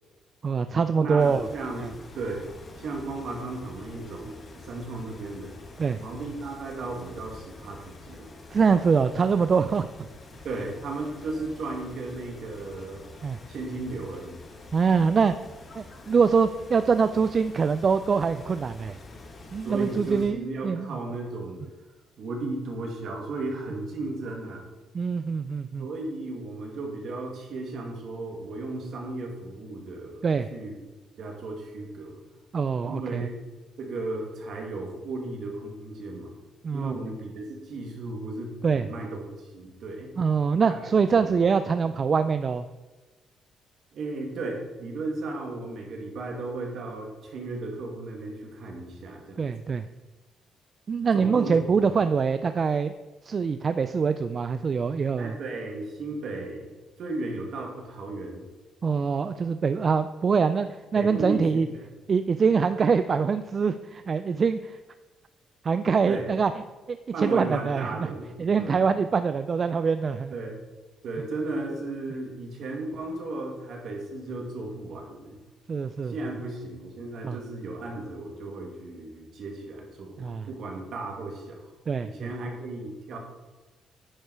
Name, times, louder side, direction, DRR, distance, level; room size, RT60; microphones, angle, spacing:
voice 1, 0.4-1.5 1.8-1.9 5.8-6.0 8.5-9.9 13.2-13.4 14.7-15.3 15.8-19.0 19.5-21.0 24.9-25.9 30.2-30.5 32.5-33.3 36.6-36.9 38.6-38.9 40.2-42.6 49.4-49.8 50.9-52.9 53.2-55.3 58.8-60.7 60.9-61.7 62.1-64.8 65.6-66.5 66.9-67.9 68.4-70.3 75.7-76.1 77.2-77.4 80.2-80.5 81.9-82.3, right 5 dB, 45° right, 11 dB, 0.3 m, -24 dB
voice 2, 1.0-2.5 2.8-5.6 6.0-8.3 10.4-13.1 13.5-14.4 19.6-21.6 22.2-24.6 25.8-30.2 30.5-30.8 31.2-32.2 32.8-33.4 33.8-36.3 36.7-40.1 40.7-41.4 43.9-49.5 51.1-52.0 55.2-56.7 57.0-58.4 60.9-61.9 66.1-66.3 67.1-68.8 70.3-70.6 71.0-75.4 76.0-81.7 82.0-83.2, right 2 dB, 65° right, 0 dB, 2.1 m, -35 dB
sound 1, 1.2-20.3, left 2 dB, 40° left, 1.4 m, -47 dB
10.0 x 4.9 x 4.6 m, 1.2 s
cardioid pair, 90°, 0 cm